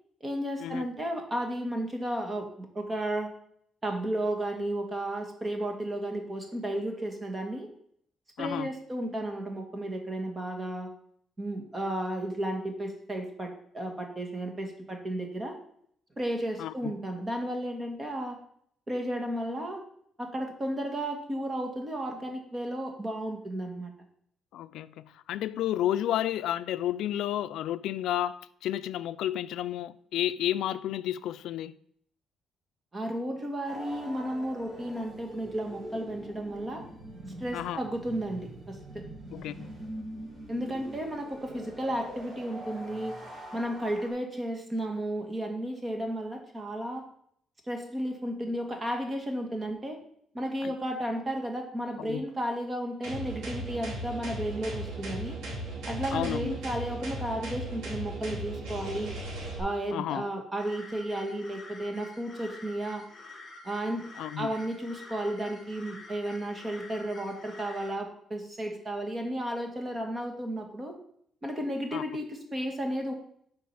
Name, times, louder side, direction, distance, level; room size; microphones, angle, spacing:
voice 1, 0.2-3.3 3.8-7.7 8.4-10.9 11.4-15.6 16.2-18.4 18.9-19.8 20.2-23.9 32.9-36.8 37.4-39.0 40.5-43.2 43.5-47.0 47.7-50.0 50.3-55.4 55.8-59.1 59.6-63.0 63.6-64.1 64.4-71.0 71.4-73.1, right 1 dB, 20° right, 1.5 m, -33 dB
voice 2, 8.4-8.7 16.6-16.9 24.5-31.7 37.5-37.8 39.3-39.7 50.6-50.8 52.0-52.2 56.1-56.5 59.9-60.2 64.2-64.5 71.9-72.0, left 12 dB, 80° left, 0.4 m, -31 dB
sound 1, 33.6-44.1, right 1 dB, 35° right, 2.3 m, -43 dB
sound 2, 53.0-59.6, right 1 dB, 90° right, 3.5 m, -37 dB
sound 3, 60.6-67.9, left 2 dB, 20° left, 2.8 m, -48 dB
7.6 x 4.6 x 5.6 m
cardioid pair, 150°, 0 cm